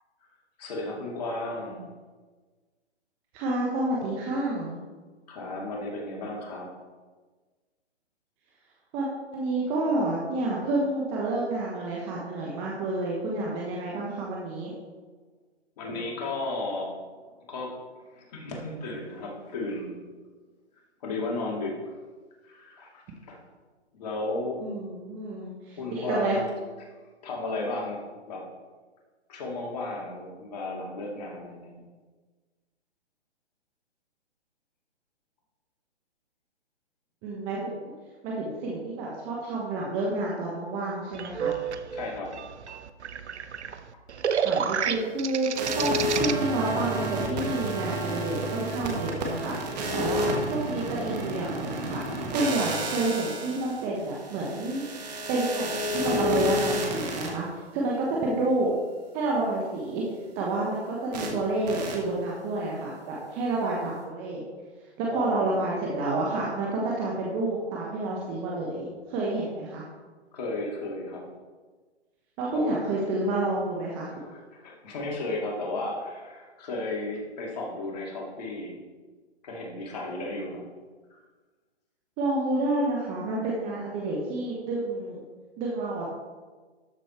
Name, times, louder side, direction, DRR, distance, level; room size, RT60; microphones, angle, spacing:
voice 1, 0.6-1.8 5.3-6.7 15.8-17.0 17.5-20.0 21.0-21.9 22.4-22.9 23.3-23.4 24.0-24.6 25.8-26.5 27.2-28.0 28.3-28.5 29.3-31.8 41.9-42.3 65.1-65.6 70.3-71.2 72.5-72.8 74.1-78.8 79.4-80.7 81.1-81.2, left 2 dB, 35° left, -1 dB, 2.4 m, -34 dB
voice 2, 3.3-4.8 8.9-9.1 9.3-14.7 24.6-26.4 37.2-37.9 38.2-41.5 44.4-45.5 45.8-49.6 49.9-52.0 52.3-54.8 55.3-58.7 59.1-60.0 60.3-64.5 65.0-69.8 72.4-74.1 82.2-85.3 85.6-86.1, right 2 dB, 15° right, -3 dB, 1.0 m, -29 dB
sound 1, 41.1-46.3, right 7 dB, 70° right, 0.8 m, -30 dB
sound 2, 45.6-57.3 61.1-61.3 61.7-62.0, equal, 35° right, 1.7 m, -30 dB
12.5 x 5.0 x 4.4 m, 1.4 s
hypercardioid pair, 150°, 35 cm